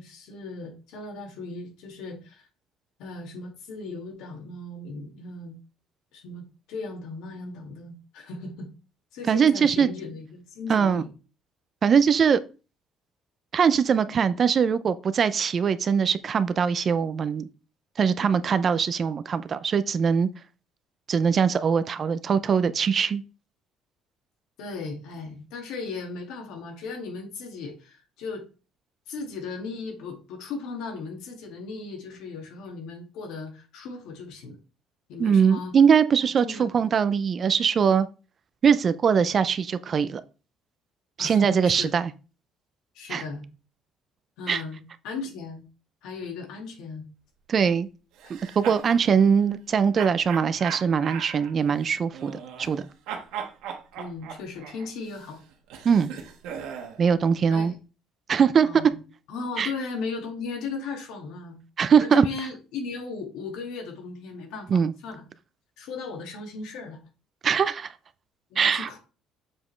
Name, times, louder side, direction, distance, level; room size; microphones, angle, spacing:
voice 1, 0.0-2.4 3.0-5.6 6.1-8.7 9.1-11.1 24.6-28.5 29.1-34.6 35.1-35.7 36.4-36.9 41.2-41.9 43.0-43.5 44.4-45.6 46.0-47.1 48.2-48.3 54.0-55.4 57.5-57.8 58.6-59.0 59.3-61.6 61.9-65.2 65.8-67.0 68.5-69.0, left 4 dB, 75° left, 1.9 m, -37 dB
voice 2, 9.3-9.9 10.7-11.0 11.8-12.4 13.5-17.5 18.0-20.3 21.1-23.2 35.2-38.1 38.6-40.2 41.2-42.1 43.1-43.2 44.5-44.6 47.5-47.9 48.3-52.9 55.8-56.1 57.0-57.7 58.3-58.7 59.6-59.7 61.8-62.3 64.7-64.9 67.4-67.9 68.6-68.9, right 6 dB, 30° right, 0.4 m, -22 dB
sound 1, 48.2-49.1 49.9-52.8 53.1-57.0, right 8 dB, 85° right, 1.2 m, -38 dB
7.1 x 5.1 x 3.2 m
cardioid pair, 160°, 0 cm